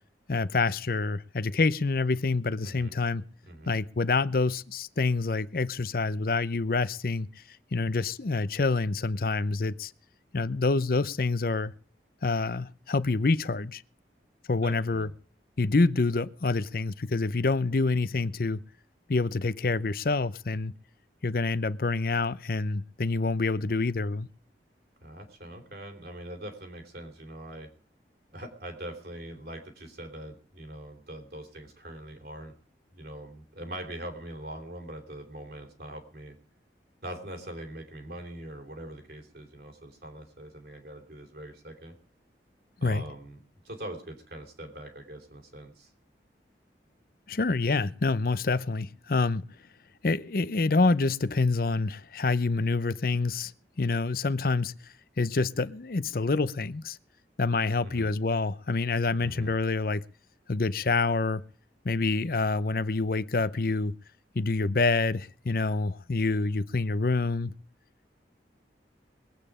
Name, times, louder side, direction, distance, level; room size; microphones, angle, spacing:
voice 1, 0.3-3.2 3.7-7.3 7.7-9.9 10.3-11.7 12.2-13.8 14.5-15.1 15.6-18.6 19.1-20.7 21.2-24.3 42.8-43.0 47.3-49.4 50.0-53.5 53.8-54.7 55.2-57.0 57.4-60.0 60.5-61.4 61.8-63.9 64.3-67.5, left 3 dB, 55° left, 0.6 m, -27 dB
voice 2, 14.6-15.1 25.0-27.7 28.3-32.5 32.9-36.4 37.0-41.9 42.8-43.4 43.6-45.9 57.8-58.1 59.2-59.5, right 1 dB, 60° right, 3.6 m, -42 dB
21.5 x 8.9 x 5.0 m
head